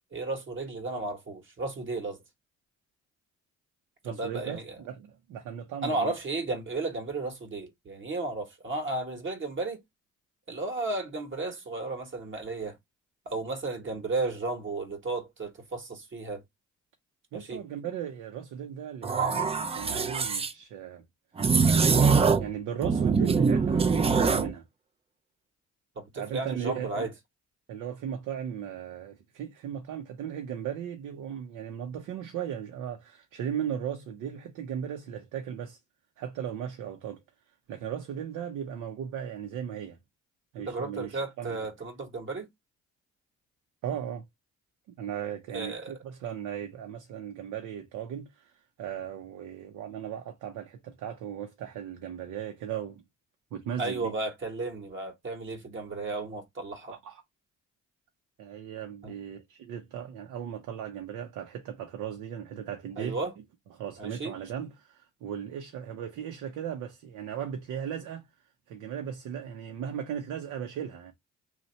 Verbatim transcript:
ايه راس ورجل ده انا ما اعرفوش، راس وديل قصدي. راس بقى بقى وديل بس؟ يعني. ده ده احنا بنقطعه انا ما من اعرفش النص. ايه جنب، يقول لك جمبري راس وديل، يعني ايه ما اعرفش. انا انا بالنسبه لي الجمبري اللي هو الجمبريه الصغيره مثلا المقليه، او مثلا الجمبريه الجامبو اللي تقعد تفصص فيها. بص، هو ماشي. الجمبري الراس وديل ده اللي هو الجمبري مش يعني بالراس والديل بتاعتها مفيش أنواع منها. طب عارف بتفرق انت يعني الجامبو اللي, العادي؟ اللي هو في مطاعم آه، في في مطاعم بتقدم لك الجمبري بيبقوا م- يعني منضفينه شويه، مش آه، شايلين منه الراس والديل، حته الجمبري بس اللي هتتاكل بس، حتى لو مشوي او طاجن. لكن الراس والديل ده بيبقى موجود بقى يعني زي ما هي، انت مش جربت قبل كده مش طعم ت- جديد. تنضف جمبري؟ اه اه. انا ك- يعني كتير آه، اصلا يبقى مثلا جمبري طاجن، آه و- واقعد انا بقى اقطع بقى الحته بتاعته وافتح الجمبريه كده و... وتمزج ايوه بيه. بقى كلمني بقى، بتعمل ايه في الجمبريه اول ما بتطلعها؟ هي بتشيل الط... يعني اول ما اطلع الجمبريه اقطع الحته بتاعت الراس دي، يعني الحته بتاعت الديل ايوه. خلاص رميته ماشي. على جنب. والقشره هيبقى في قشره كده بس، يعني اوقات بتلاقيها لازقه في الجمبريه، بس لا يعني مهما كانت لازقه بشيلها يعني.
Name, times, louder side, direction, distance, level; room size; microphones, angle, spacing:
voice 1, 0.1-2.2 4.0-4.8 5.8-9.8 10.5-12.8 13.3-16.4 17.3-17.6 26.0-27.1 40.7-42.5 45.5-46.0 53.8-56.9 59.0-59.1 63.0-63.3 64.0-64.3, right 3 dB, 40° right, 1.0 m, -34 dB
voice 2, 4.0-6.1 17.3-21.0 21.7-24.6 26.2-27.1 27.7-35.8 36.2-37.2 37.7-40.0 40.5-41.6 43.8-44.2 45.0-48.5 48.8-53.0 53.5-54.1 56.9-57.2 58.4-63.2 63.7-68.2 68.7-71.1, right 9 dB, 90° right, 0.7 m, -37 dB
sound 1, 19.0-20.5 21.4-22.5 22.8-24.5, right 5 dB, 20° right, 0.4 m, -23 dB
2.8 x 2.4 x 4.1 m
cardioid pair, 90°, 30 cm